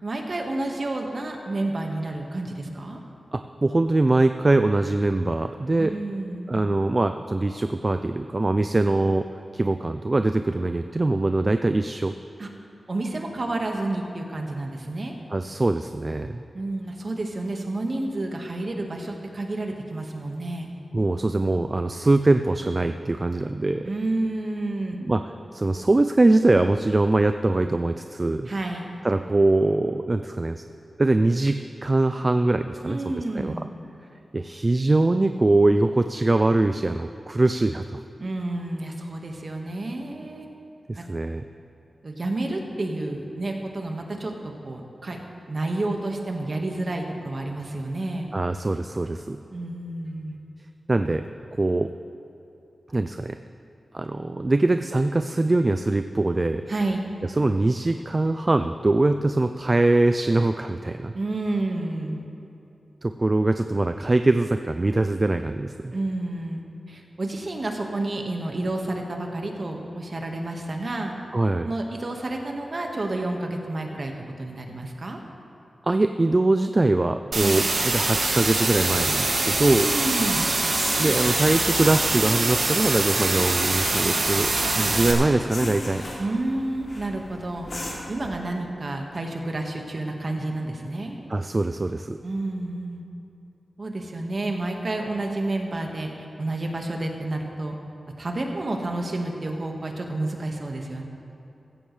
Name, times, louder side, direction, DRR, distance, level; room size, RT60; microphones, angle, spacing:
voice 1, 0.0-3.0 5.8-6.7 12.4-12.5 12.9-15.2 16.5-20.7 23.8-25.0 28.4-28.8 32.8-33.7 38.2-40.5 42.0-45.2 45.5-48.3 49.5-50.4 56.7-57.0 61.1-62.2 65.9-66.6 66.9-71.1 71.6-74.1 74.4-75.2 77.3-77.6 79.8-80.5 86.2-87.7 88.1-91.2 92.2-93.0 93.8-97.7 98.2-101.0, right 2 dB, 50° right, 2 dB, 1.6 m, -30 dB
voice 2, 3.3-5.9 6.5-9.3 9.5-12.1 15.3-16.4 20.9-23.9 24.9-25.2 25.5-28.5 29.0-30.6 31.0-33.7 34.3-38.0 40.9-41.4 48.3-49.4 50.9-51.3 51.6-51.9 52.9-53.4 53.9-56.6 57.4-61.1 63.0-65.9 71.3-71.7 75.8-79.9 81.0-86.0 91.3-92.2, right 2 dB, 30° right, 8 dB, 0.4 m, -22 dB
sound 1, 77.3-85.1, right 2 dB, 85° right, 2.1 m, -24 dB
sound 2, 79.1-88.3, left 1 dB, 55° left, 3.7 m, -38 dB
16.0 x 14.5 x 3.3 m, 2.8 s
wide cardioid pair, 80°, 0 cm